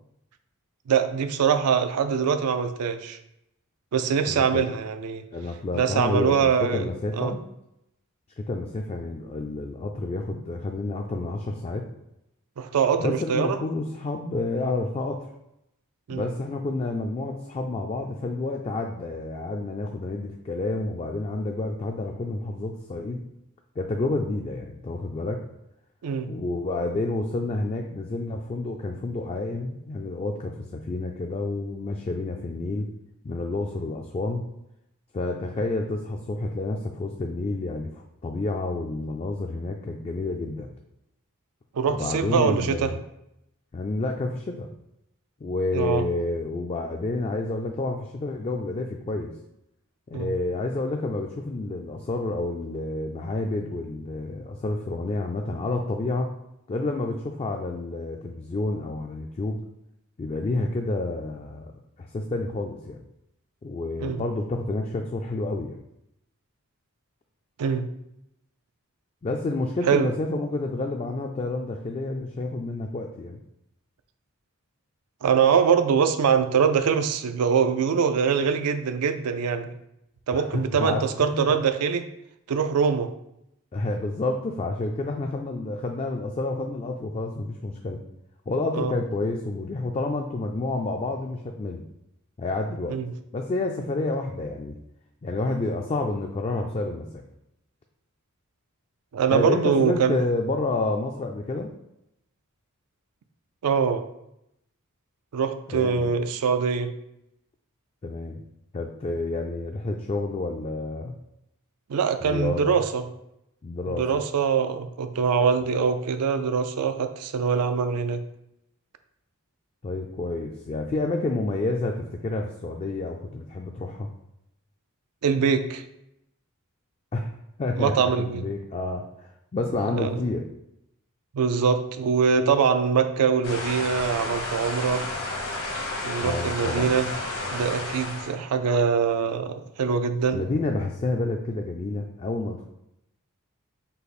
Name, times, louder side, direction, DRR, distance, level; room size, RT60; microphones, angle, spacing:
voice 1, 0.9-3.2 3.9-5.2 5.7-6.9 7.2-7.3 12.6-13.6 16.1-16.2 26.0-26.3 41.7-42.9 45.7-46.0 50.1-50.3 64.0-64.2 67.6-67.9 69.9-70.1 75.2-79.7 80.3-82.0 82.5-83.1 88.7-88.9 92.9-93.1 99.1-100.2 103.6-104.0 105.3-106.9 111.9-113.0 113.9-118.2 125.2-125.8 127.8-128.4 129.9-130.1 131.3-135.1 136.0-137.1 137.5-140.4, right 6 dB, 80° right, 9 dB, 0.4 m, -23 dB
voice 2, 4.2-4.7 5.3-7.4 8.4-11.9 13.0-15.3 16.1-23.2 23.8-25.4 26.3-32.9 33.2-34.5 35.1-40.7 41.9-42.9 43.7-44.7 45.4-49.3 50.1-56.3 56.7-59.6 60.2-61.7 62.0-63.0 63.6-65.8 69.2-73.4 80.3-81.5 83.7-88.0 88.5-91.8 92.4-93.0 93.3-94.8 95.2-97.2 99.3-101.7 105.7-106.1 108.0-108.4 108.7-111.2 112.3-112.7 113.6-114.0 119.8-124.1 127.1-127.3 127.6-130.4 136.2-136.9 140.3-142.7, left 2 dB, 30° left, 2 dB, 0.3 m, -29 dB
sound 1, 133.4-138.4, left 2 dB, 80° left, 1.4 m, -32 dB
5.5 x 2.0 x 4.1 m, 0.83 s
head